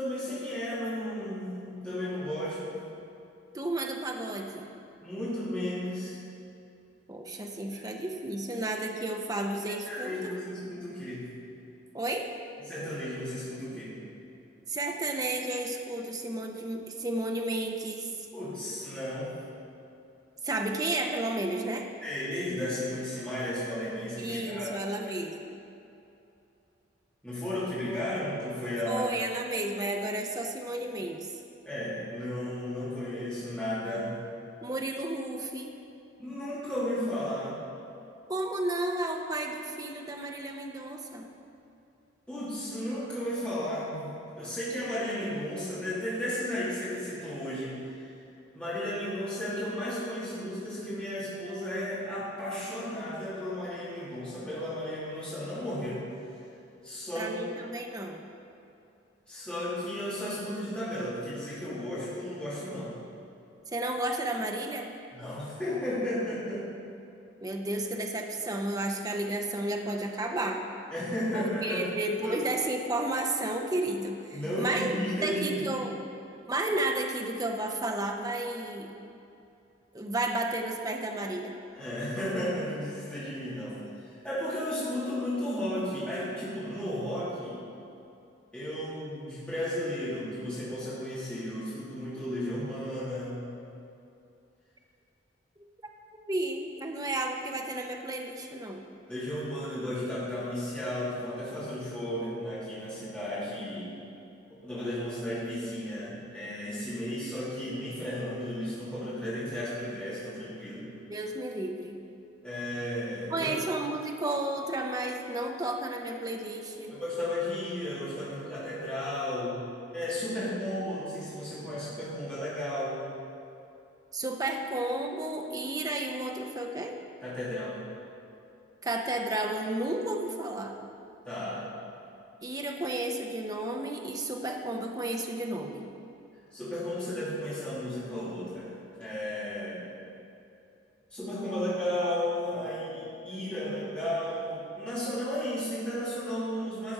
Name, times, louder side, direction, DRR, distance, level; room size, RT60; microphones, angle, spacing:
voice 1, 0.0-2.8 5.0-6.2 7.7-7.9 9.7-11.3 12.7-13.9 18.3-19.3 22.0-24.7 27.2-29.1 31.6-34.2 36.2-37.6 42.3-48.1 48.5-56.0 56.8-57.3 59.3-62.9 65.1-66.6 70.9-71.9 72.2-72.4 74.3-75.6 81.7-83.8 84.0-87.6 88.5-93.5 99.1-103.9 104.5-110.9 112.4-113.5 116.9-119.6 119.9-123.0 127.2-127.8 131.2-131.6 136.5-138.7 139.0-139.9 141.1-146.9, left 1 dB, 5° left, -11 dB, 2.4 m, -34 dB
voice 2, 3.5-4.6 7.1-10.3 11.9-12.3 14.7-18.1 20.4-21.9 24.2-25.6 28.9-31.3 34.6-35.8 38.3-41.3 57.1-58.2 63.7-64.9 67.4-70.6 71.3-74.9 75.2-76.0 76.5-78.9 79.9-81.5 96.3-98.8 111.1-112.0 113.3-117.0 124.1-127.0 128.8-130.7 132.4-135.9, right 2 dB, 20° right, 2 dB, 0.7 m, -32 dB
12.0 x 6.1 x 5.4 m, 2.7 s
head